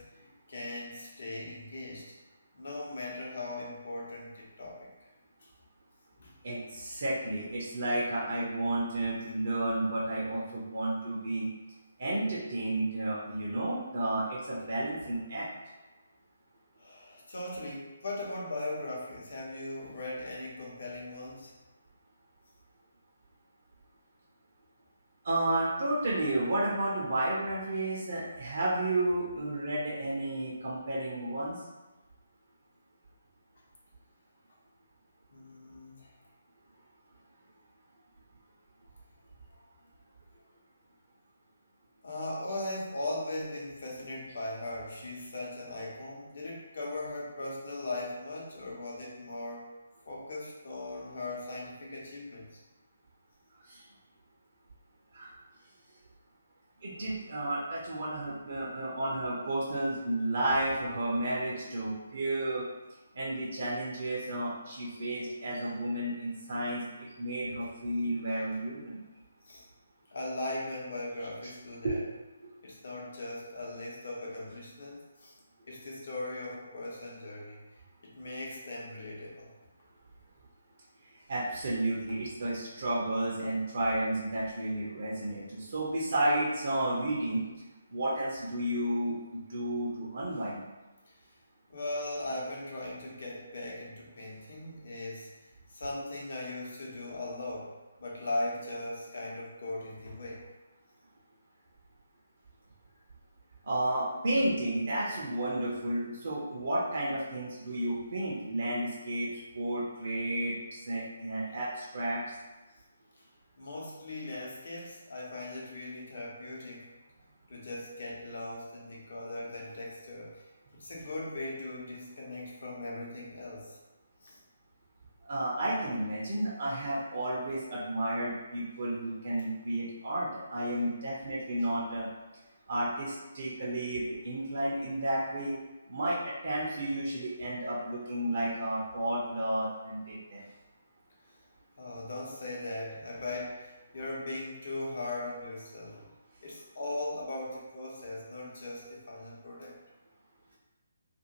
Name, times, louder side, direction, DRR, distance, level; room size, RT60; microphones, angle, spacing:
voice 1, 0.0-2.1 2.5-5.1 6.2-6.3 16.8-21.5 35.3-36.1 42.0-49.7 50.1-52.6 68.3-68.6 69.5-69.6 70.1-72.0 72.6-75.3 75.6-77.6 78.0-79.5 91.0-91.1 91.7-100.5 113.2-113.3 113.6-116.9 117.5-120.4 120.7-123.8 124.2-124.4 141.8-146.1 146.4-149.7, left 2 dB, 55° left, -4 dB, 0.9 m, -39 dB
voice 2, 6.4-11.5 12.0-15.5 25.2-31.6 53.7-53.8 55.1-55.3 56.8-62.6 63.1-69.0 71.8-71.9 81.3-87.4 87.9-90.6 103.6-109.3 109.5-112.2 125.3-132.1 132.7-135.6 135.9-140.5, right 1 dB, 55° right, -6 dB, 0.7 m, -32 dB
2.5 x 2.4 x 2.9 m, 1.1 s
figure-of-eight pair, 145°, 0 cm